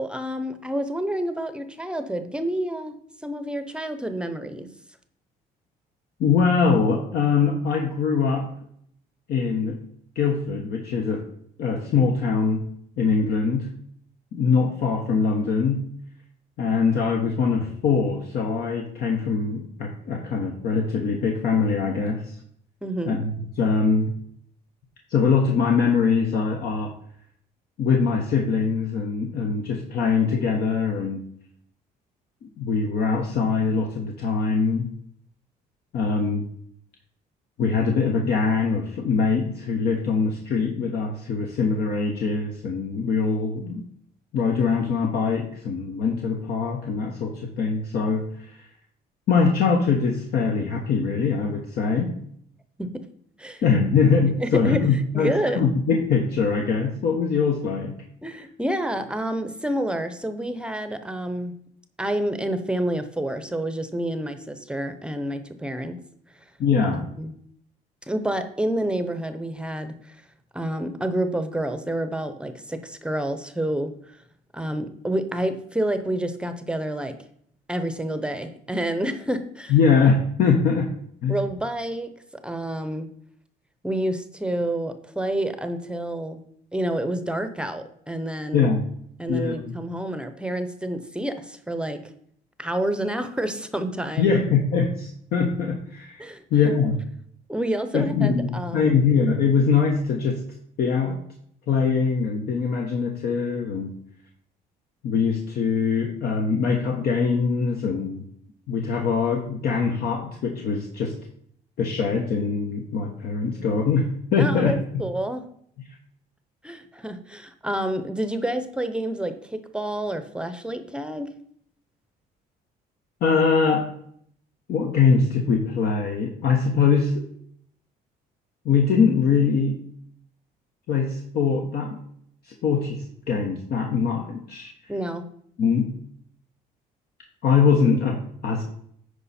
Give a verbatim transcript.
Um, I was wondering about your childhood. Give me uh, some of your childhood memories. Well, um, I grew up in Guildford, which is a, a small town in England, not far from London, and I was one of four, so I came from a, a kind of relatively big family, I guess. Mm-hmm. And um, so a lot of my memories are, are with my siblings and, and just playing together, and we were outside a lot of the time. Um, we had a bit of a gang of mates who lived on the street with us who were similar ages, and we all rode around on our bikes and went to the park and that sort of thing. So my childhood is fairly happy, really, I would say. So good. Big picture, I guess. What was yours like? Yeah, um, similar. So we had, um, I'm in a family of four, so it was just me and my sister and my two parents. Yeah. Um, but in the neighborhood, we had um, a group of girls. There were about like six girls who um, we I feel like we just got together like every single day and yeah, rode bikes. Um, we used to play until, you know, it was dark out, and then yeah. and then yeah. we'd come home and our parents didn't see us for like hours and hours sometimes. Yes. Yeah. We also had um, same here. It was nice to just be out playing and being imaginative, and we used to um, make up games, and we'd have our gang hut, which was just the shed in my parents' garden. Oh, that's cool. um, did you guys play games like kickball or flashlight tag? Uh, what games did we play? I suppose we didn't really play sport that sporty games that much. No. Mm. I wasn't a, as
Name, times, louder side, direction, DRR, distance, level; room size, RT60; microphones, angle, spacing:
voice 1, 0.0-3.0 3.2-4.7 22.8-23.2 52.8-53.1 53.4-53.6 54.4-55.7 58.2-61.6 62.0-66.0 66.9-67.3 68.1-70.1 70.5-73.9 74.5-77.2 77.7-79.7 81.3-82.1 82.4-83.1 83.8-86.4 86.7-88.7 89.2-92.1 92.6-94.4 96.2-96.8 97.5-98.9 114.4-115.4 116.6-121.4 134.9-135.3, right 1 dB, 5° right, 9 dB, 0.7 m, -28 dB
voice 2, 6.2-8.5 9.3-9.8 10.1-11.2 11.6-12.6 13.0-13.7 14.3-15.8 16.6-22.4 23.0-23.3 23.6-24.1 25.1-26.9 27.8-31.2 32.4-34.9 35.9-36.5 37.6-43.8 44.3-48.6 49.3-52.1 53.6-57.9 66.6-67.1 79.7-80.9 81.2-81.4 88.5-88.8 89.3-89.7 94.2-97.0 97.9-100.4 100.8-101.2 101.7-103.9 105.0-108.2 108.7-111.1 111.8-114.7 123.2-123.9 124.7-127.2 128.6-129.8 130.9-132.0 132.4-134.9 135.6-135.9 137.4-138.6, left 5 dB, 65° left, 1 dB, 1.2 m, -22 dB
9.8 x 4.8 x 4.3 m, 0.66 s
cardioid pair, 110°, 17 cm